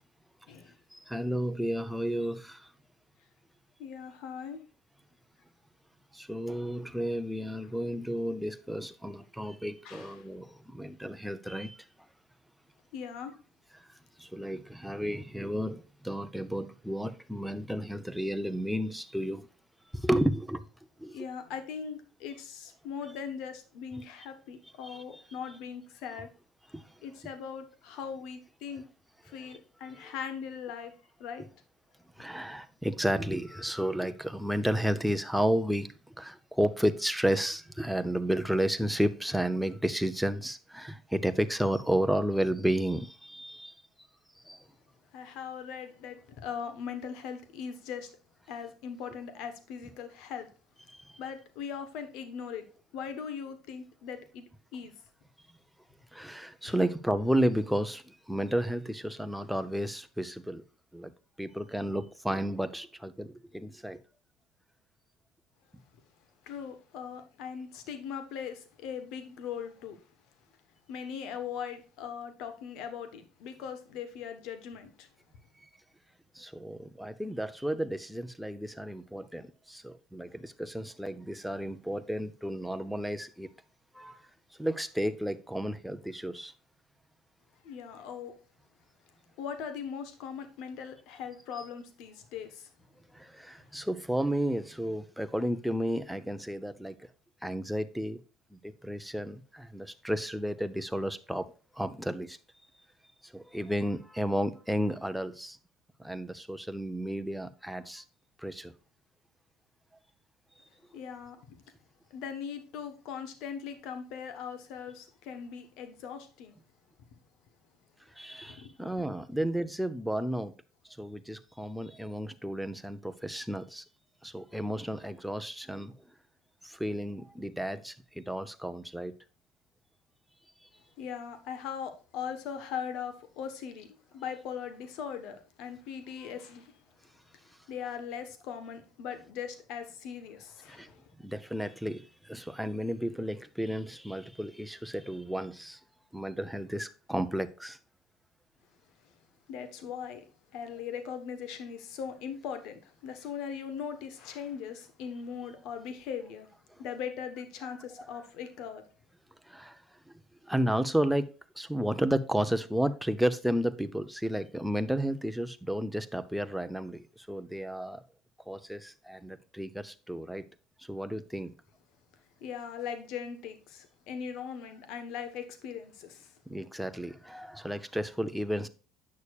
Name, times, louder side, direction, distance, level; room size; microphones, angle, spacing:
voice 1, 0.9-2.7 6.1-11.8 13.7-13.8 14.2-19.5 19.9-20.6 21.0-21.2 24.8-25.2 26.7-26.9 29.3-30.1 32.2-43.8 44.4-44.6 50.9-51.2 56.1-60.6 60.9-61.1 61.4-64.0 76.3-83.5 83.9-84.3 84.6-86.5 91.6-91.7 93.1-97.0 97.4-98.2 98.5-102.4 103.2-105.6 106.0-108.0 108.4-108.7 118.2-120.5 121.0-123.8 124.2-125.9 126.6-129.1 136.2-136.3 140.7-140.9 141.2-145.8 146.1-147.8 157.6-157.7 158.1-158.2 159.5-159.8 160.4-161.3 161.6-168.0 168.5-170.4 170.8-171.5 176.5-178.7, equal, ahead, 0.7 m, -32 dB
voice 2, 3.8-4.6 9.8-10.1 12.9-13.3 21.1-26.3 27.0-28.8 29.2-30.9 31.2-31.4 45.1-48.1 48.5-50.5 51.2-52.7 52.9-54.9 56.6-56.7 66.5-70.0 70.9-75.1 87.6-88.4 89.4-92.7 110.9-111.6 112.1-116.5 118.5-118.7 131.0-133.9 134.1-136.7 137.7-141.0 149.5-150.2 150.5-156.5 156.8-158.8 172.4-176.3, left 7 dB, 75° left, 1.2 m, -40 dB
8.4 x 6.4 x 2.4 m
supercardioid pair, 105°, 0 cm